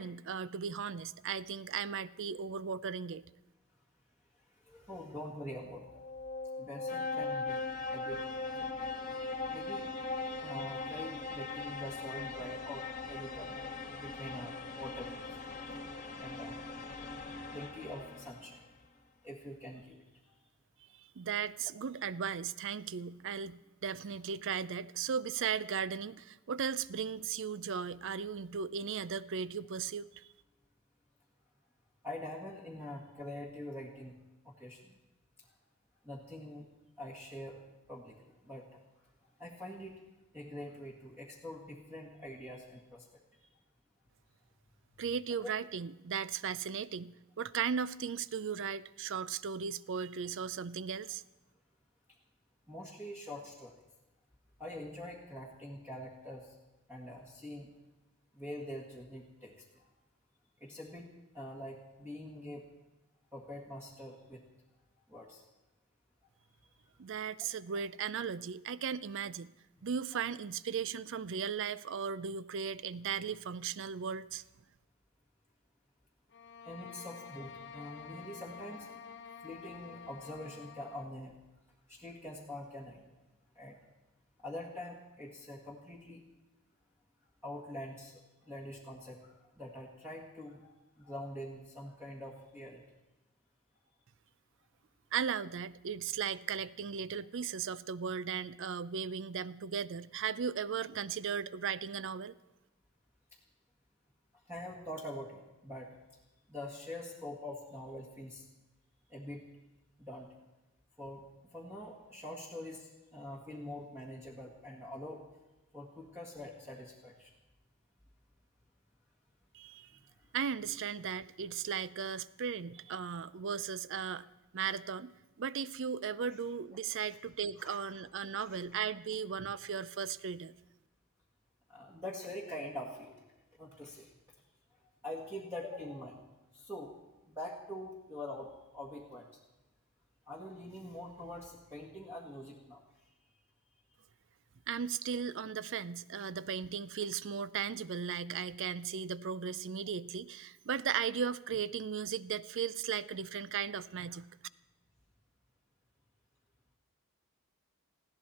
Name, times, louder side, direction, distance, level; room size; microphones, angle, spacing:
voice 1, 0.0-3.3 21.2-30.3 45.0-51.2 67.0-69.5 69.8-74.4 95.1-102.3 119.5-119.9 120.3-124.2 124.5-130.5 144.7-154.3, right 7 dB, 55° right, 0.4 m, -36 dB
voice 2, 4.7-5.9 6.6-7.6 7.9-8.2 8.6-8.7 9.5-9.9 10.4-13.7 14.0-15.1 16.2-16.6 17.5-18.6 19.2-20.0 32.0-34.1 34.4-34.9 36.0-36.7 37.0-37.6 37.9-38.6 39.4-40.0 40.3-43.1 45.4-45.5 52.7-53.7 54.6-56.6 56.9-57.7 58.3-59.9 60.6-62.6 63.3-64.4 65.1-65.4 76.7-79.0 79.4-81.3 81.9-83.0 83.6-83.8 84.4-86.2 87.4-88.2 88.5-92.8 104.5-106.0 106.5-108.5 109.1-109.4 110.0-110.3 111.0-111.2 111.5-115.2 115.7-117.3 127.1-127.2 127.6-128.1 131.7-133.2 133.6-134.1 135.0-136.2 136.5-136.9 137.3-139.3 140.3-142.8, left 1 dB, 10° right, 1.8 m, -45 dB
sound 1, 5.7-18.5, left 3 dB, 35° left, 1.5 m, -40 dB
sound 2, 76.3-81.2, left 6 dB, 50° left, 0.7 m, -49 dB
19.5 x 15.5 x 4.3 m
head